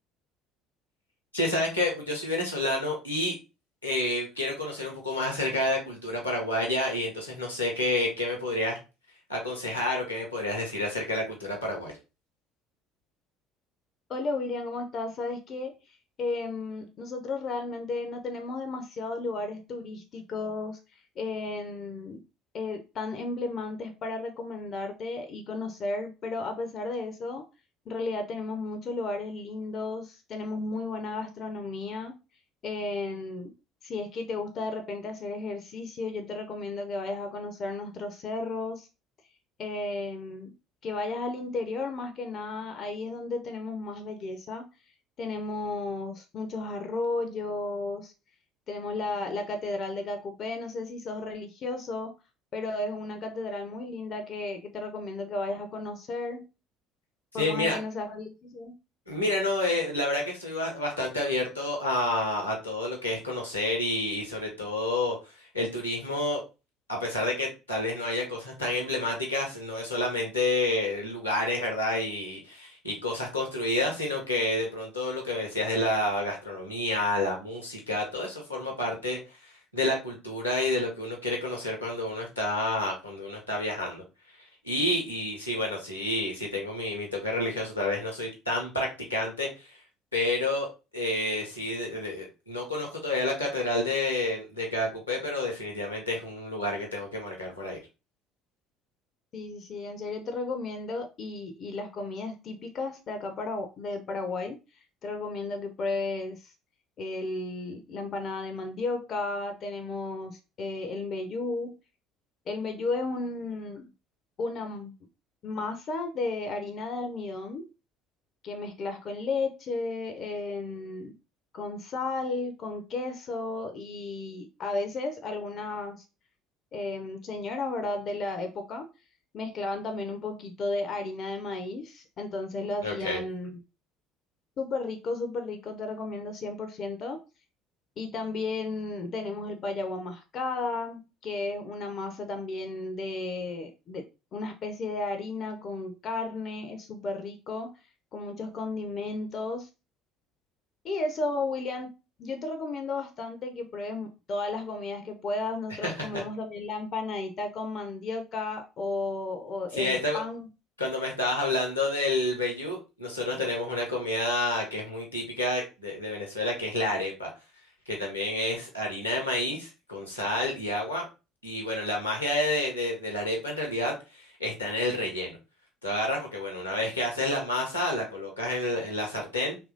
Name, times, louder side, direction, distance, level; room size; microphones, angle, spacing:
voice 1, 1.3-3.4 3.8-8.8 9.3-11.9 57.4-57.8 59.1-66.4 66.9-84.0 84.6-89.8 90.1-97.8 132.8-133.2 155.8-156.1 159.7-160.2 160.8-167.3 167.9-171.0 171.4-175.4 175.8-179.6, left 1 dB, 90° left, 0.9 m, -29 dB
voice 2, 14.1-15.7 16.2-20.8 21.2-22.2 22.5-27.4 27.9-32.1 32.6-33.5 33.8-38.9 39.6-40.5 40.8-44.7 45.2-48.1 48.7-52.1 52.5-56.5 57.3-58.7 99.3-104.6 105.0-106.5 107.0-111.8 112.5-113.9 114.4-114.9 115.4-117.7 118.4-121.1 121.5-126.0 126.7-128.9 129.3-133.6 134.6-137.2 138.0-144.0 144.3-147.7 148.1-149.7 150.8-151.9 152.2-160.5, left 3 dB, 45° left, 0.5 m, -34 dB
2.9 x 2.6 x 3.8 m
figure-of-eight pair, 55°, 0 cm